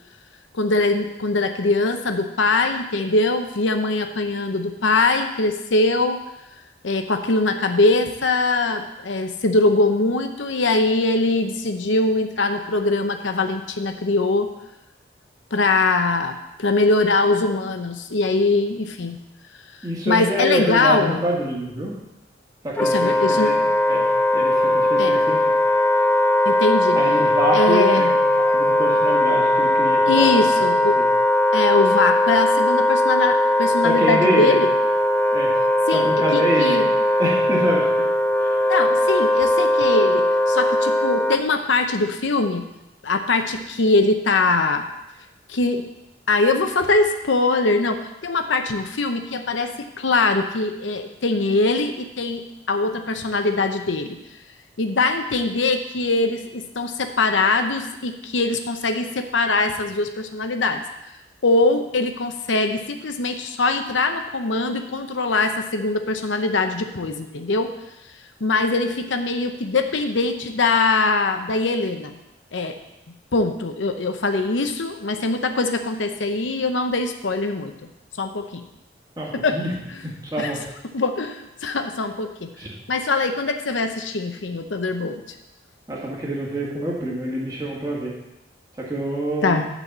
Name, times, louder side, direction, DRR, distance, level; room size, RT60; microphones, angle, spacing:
voice 1, 0.5-6.2 6.8-14.5 15.5-19.2 20.1-21.2 22.8-23.5 25.0-25.2 26.4-27.0 27.5-28.1 30.1-31.1 31.5-34.7 35.9-36.1 36.3-36.9 38.7-42.7 43.0-44.8 45.5-45.8 46.3-54.2 54.8-60.8 61.4-67.7 68.4-72.2 72.5-72.7 73.3-77.7 78.2-78.6 79.3-79.6 80.4-80.5 80.9-82.5 82.9-85.2 89.4-89.7, left 3 dB, 85° left, 6 dB, 0.8 m, -22 dB
voice 2, 19.8-21.9 22.6-24.0 24.3-25.4 27.0-28.2 28.5-30.5 30.9-31.0 33.8-34.6 35.3-35.5 35.9-36.9 37.2-37.9 38.4-38.6 79.2-79.7 80.0-80.6 82.6-82.7 85.9-88.1 88.8-89.6, right 1 dB, 20° right, -4 dB, 1.9 m, -26 dB
Wind instrument woodwind instrument, 22.8-41.4, left 1 dB, 10° left, 0.3 m, -19 dB
9.9 x 4.2 x 7.3 m, 0.91 s
head